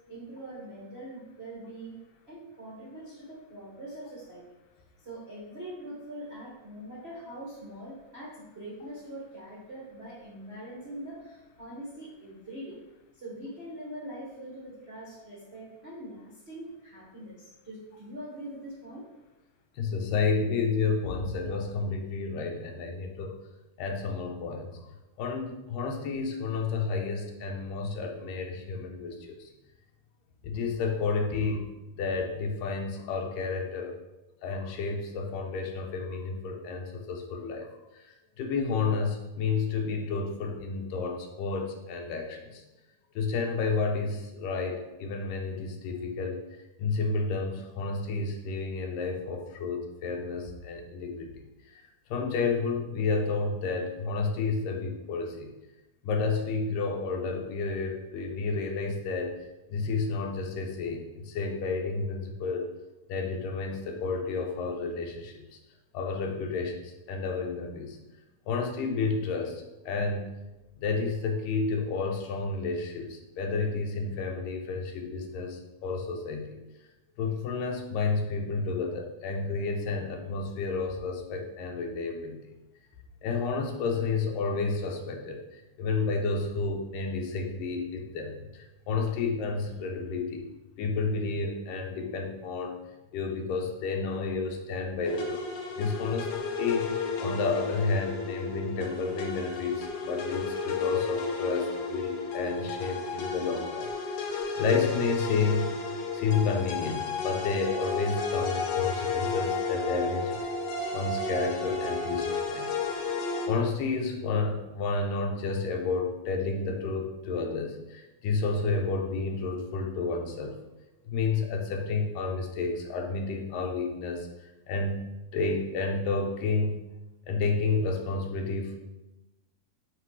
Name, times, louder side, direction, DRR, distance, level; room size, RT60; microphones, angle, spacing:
voice 1, 0.1-2.0 2.3-4.4 5.0-12.7 13.1-19.0, right 1 dB, 75° right, -7 dB, 0.5 m, -43 dB
voice 2, 19.8-23.4 23.8-24.8 25.2-29.5 30.4-31.7 32.0-34.0 34.4-37.7 37.9-38.1 38.4-42.6 43.2-46.4 46.8-51.3 51.7-51.8 52.1-55.5 56.0-59.3 59.7-62.7 63.1-65.5 65.9-68.0 68.5-70.4 70.8-76.5 77.2-82.4 83.2-85.4 85.8-90.5 90.8-92.8 93.1-95.5 95.8-103.9 104.2-104.3 104.6-105.8 106.1-110.4 110.9-113.1 113.5-120.6 121.1-124.3 124.7-126.8 127.3-128.8, left 4 dB, 85° left, 3 dB, 2.5 m, -31 dB
sound 1, 95.0-113.5, left 4 dB, 70° left, 1.6 m, -32 dB
7.7 x 3.3 x 4.7 m, 1.0 s
omnidirectional pair, 3.8 m